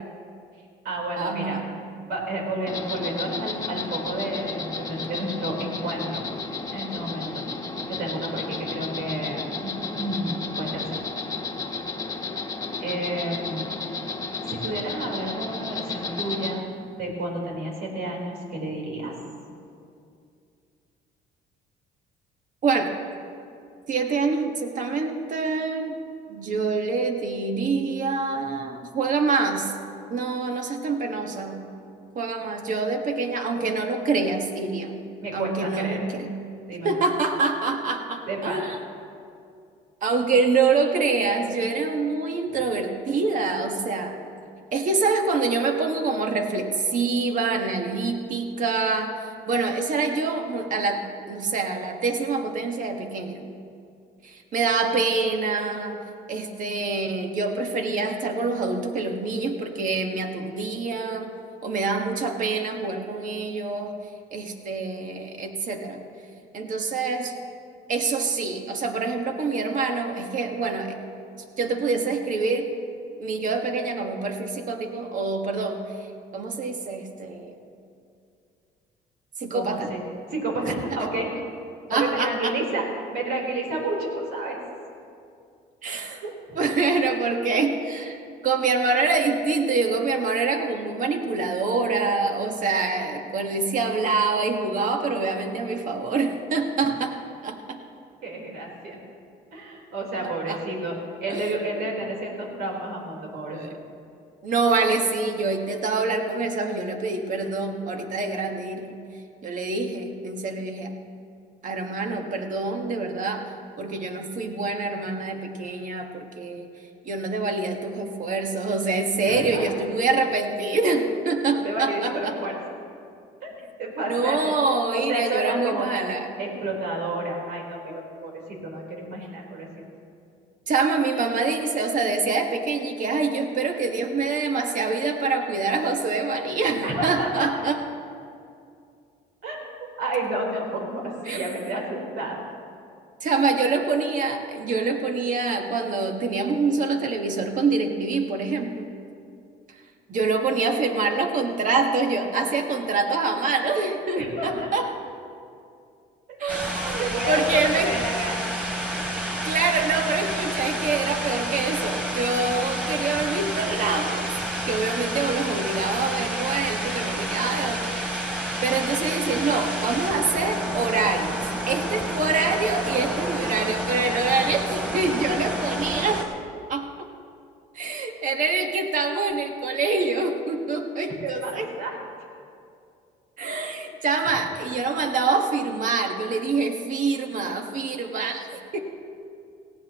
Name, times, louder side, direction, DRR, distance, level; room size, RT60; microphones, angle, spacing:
voice 1, 0.5-1.6 2.1-6.2 6.7-7.5 7.9-11.0 12.8-13.7 14.5-16.6 17.0-19.1 35.2-36.0 36.7-36.9 38.3-38.7 79.5-80.0 80.3-81.3 81.9-82.8 83.1-84.6 86.0-86.1 86.5-86.8 89.1-89.2 98.2-99.0 99.5-100.9 101.2-103.6 119.2-119.7 121.6-122.6 123.4-124.5 124.9-126.0 126.4-129.7 136.8-137.5 139.4-139.6 140.0-142.4 154.2-154.7 156.3-156.4 157.0-158.4 181.2-182.0 183.4-183.5 183.8-183.9, right 2 dB, 70° right, -1 dB, 4.2 m, -30 dB
voice 2, 1.2-1.6 22.6-22.9 23.9-25.9 26.3-29.7 30.1-31.6 32.1-35.0 35.3-36.3 36.8-38.7 40.0-44.1 44.7-49.1 49.5-51.0 51.3-53.4 54.2-56.0 56.3-61.3 61.6-63.9 64.3-66.0 66.5-67.4 67.9-71.0 71.6-72.7 73.2-75.8 76.3-77.5 79.4-79.9 81.9-82.5 85.8-88.2 88.4-97.8 100.5-100.6 101.3-101.5 103.5-103.7 104.4-109.0 109.4-110.9 111.6-113.4 113.8-116.6 117.0-122.3 124.1-126.2 130.7-137.8 141.3-141.4 143.2-148.9 149.7-149.8 150.1-154.9 156.4-157.9 159.4-164.3 164.6-171.4 171.7-176.2 176.7-176.9 177.7-181.7 183.4-188.8, right 4 dB, 50° right, 4 dB, 1.6 m, -25 dB
Insect, 2.7-16.5, left 3 dB, 20° left, 1.3 m, -33 dB
sound 1, 156.5-176.2, right 1 dB, 5° right, 3.5 m, -30 dB
18.0 x 17.0 x 3.1 m, 2.4 s
cardioid pair, 110°, 17 cm